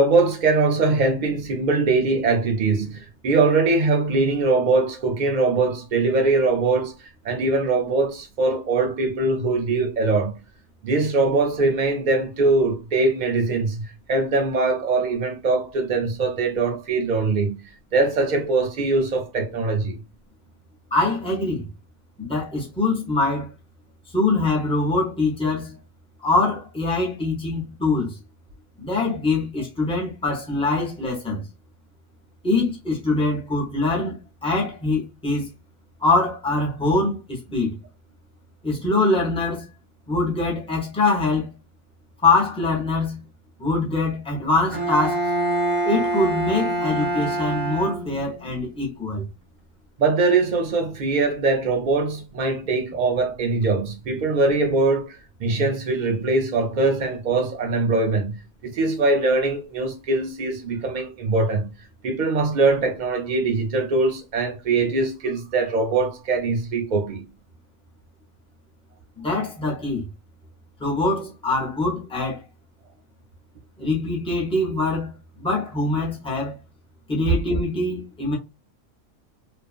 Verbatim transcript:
Robots can also help in simple daily activities. We already have cleaning robots, cooking robots, delivery robots, and even robots for old people who live alone. These robots remind them to take medicines, help them walk, or even talk to them so they don't feel lonely. That's such a positive use of technology. I agree. The schools might soon have robot teachers or A I teaching tools that give students personalized lessons. Each student could learn at hi- his or her own speed. Slow learners would get extra help, fast learners would get advanced tasks. It could make education more fair and equal. But there is also fear that robots might take over any jobs. People worry about machines will replace workers and cause unemployment. This is why learning new skills is becoming important. People must learn technology, digital tools, and creative skills that robots can easily copy. That's the key. Robots are good at repetitive work, but humans have creativity,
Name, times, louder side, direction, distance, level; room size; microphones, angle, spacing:
voice 1, 0.0-10.4 10.8-17.6 17.9-20.0 50.0-61.7 62.0-67.2, right 3 dB, 90° right, 0.4 m, -22 dB
voice 2, 20.9-21.7 22.2-23.5 24.1-25.7 26.2-28.2 28.8-31.4 32.4-35.5 36.0-37.7 38.6-39.7 40.1-41.5 42.2-43.2 43.6-45.3 45.8-49.2 69.2-70.1 70.8-72.4 73.8-76.6 77.1-78.3, left 2 dB, 5° left, 0.6 m, -23 dB
Bowed string instrument, 44.7-48.4, right 1 dB, 45° right, 0.7 m, -25 dB
2.5 x 2.3 x 2.4 m
omnidirectional pair, 1.4 m